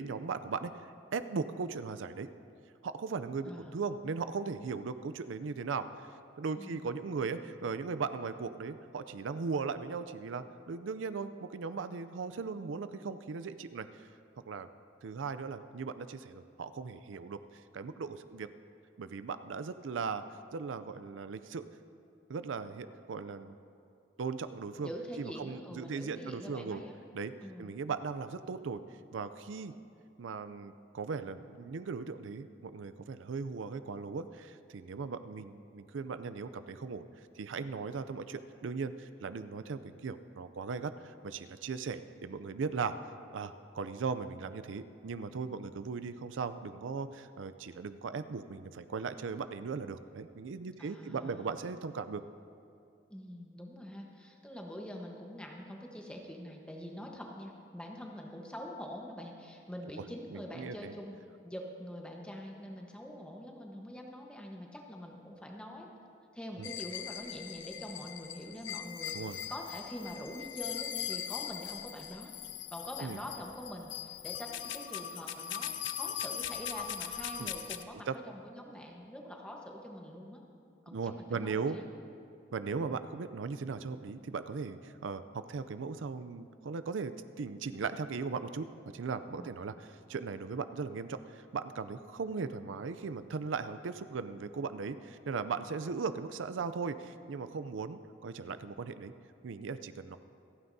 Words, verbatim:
nhóm bạn của bạn ấy ép buộc cái câu chuyện hòa giải đấy. Họ không phải là người bị tổn À. thương nên họ không thể hiểu được câu chuyện đấy như thế nào. Đôi khi có những người ấy, ờ, những người bạn ở ngoài cuộc đấy, họ chỉ đang hùa lại với nhau chỉ vì là đương đương nhiên rồi, một cái nhóm bạn thì họ sẽ luôn muốn là cái không khí nó dễ chịu này. Hoặc là thứ hai nữa là như bạn đã chia sẻ rồi, họ không thể hiểu được cái mức độ của sự việc, bởi vì bạn đã rất là rất là, gọi là, lịch sự, rất là hiện gọi là, tôn trọng đối phương Giữ thể khi mà diện, không ừ, giữ thể giữ diện thể cho đối diện cho phương bạn rồi. ấy á. Đấy, thì mình Ừm. nghĩ bạn đang làm rất tốt rồi. Và khi mà có vẻ là những cái đối tượng đấy, mọi người có vẻ là hơi hùa, hơi quá lố á, thì nếu mà bạn mình mình khuyên bạn nha, nếu mà cảm thấy không ổn thì hãy nói ra cho mọi chuyện. Đương nhiên là đừng nói theo cái kiểu nó quá gay gắt, mà chỉ là chia sẻ để mọi người biết là, à, có lý do mà mình làm như thế, nhưng mà thôi mọi người cứ vui đi, không sao, đừng có, ờ, chỉ là đừng có ép buộc mình là phải quay lại chơi với bạn ấy nữa là được. Đấy, mình nghĩ như thế thì bạn bè của bạn À. sẽ thông cảm được. Ừm, đúng rồi ha. Tức là bữa giờ mình cũng ngại không có chia sẻ chuyện này, tại vì nói thật nha, bản thân mình cũng xấu hổ đó bạn. Mình bị Uầy, chín mình người cũng nghĩ bạn là chơi thế. chung giật người bạn trai nên mình xấu hổ lắm, mình hông có dám nói với ai, nhưng mà chắc là mình cũng phải nói theo một cái chiều hướng nào đó nhẹ nhàng để cho mọi người hiểu, để mọi người Đúng rồi. có thể khi mà rủ đi chơi á, thì có mình thì hông có bạn đó, còn có bạn đó Ừm. thì hổng có mình, để tránh những cái trường hợp mà nó khó xử xảy ra khi mà hai Ừm, người cùng có mặt chắc ở trong một cái nhóm bạn, rất là khó xử cho mình luôn á. Ừ, Đúng rồi, chắc mình phải và nói nếu vậy. và nếu mà bạn không biết nói như thế nào cho hợp lý thì bạn có thể, ờ, học theo cái mẫu sau, hoặc là có thể ch chỉnh chỉnh lại theo cái ý của bạn một chút. Đó chính là bạn có thể nói là "Chuyện này đối với bạn rất là nghiêm trọng, bạn cảm thấy không hề thoải mái khi mà thân lại hoặc tiếp xúc gần với cô bạn đấy, nên là bạn sẽ giữ ở cái mức xã giao thôi, nhưng mà không muốn quay trở lại cái mối quan hệ đấy." Mình nghĩ là chỉ cần nói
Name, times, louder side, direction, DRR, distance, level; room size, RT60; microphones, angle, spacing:
voice 1, 0.0-2.3 2.8-6.1 6.4-14.0 14.5-14.7 15.0-18.5 19.0-20.2 20.5-21.7 22.3-23.5 24.2-24.9 25.2-26.8 27.1-27.3 27.6-28.8 29.1-29.7 30.2-37.0 37.4-42.9 43.3-52.2 60.3-60.9 66.6-66.7 69.1-69.4 73.0-73.2 77.4-77.5 78.1-78.2 80.9-81.8 82.5-88.7 88.9-99.1 99.4-100.2, right 5 dB, 85° right, 12 dB, 0.5 m, -38 dB
voice 2, 6.5-7.0 24.8-27.0 27.4-27.7 50.8-51.5 53.1-65.9 66.3-72.3 72.7-80.4 80.8-81.8 89.4-89.6, equal, 5° left, 0 dB, 1.1 m, -45 dB
sound 1, 66.6-77.8, left 10 dB, 80° left, 0.5 m, -40 dB
27.0 x 9.4 x 2.7 m, 2.5 s
head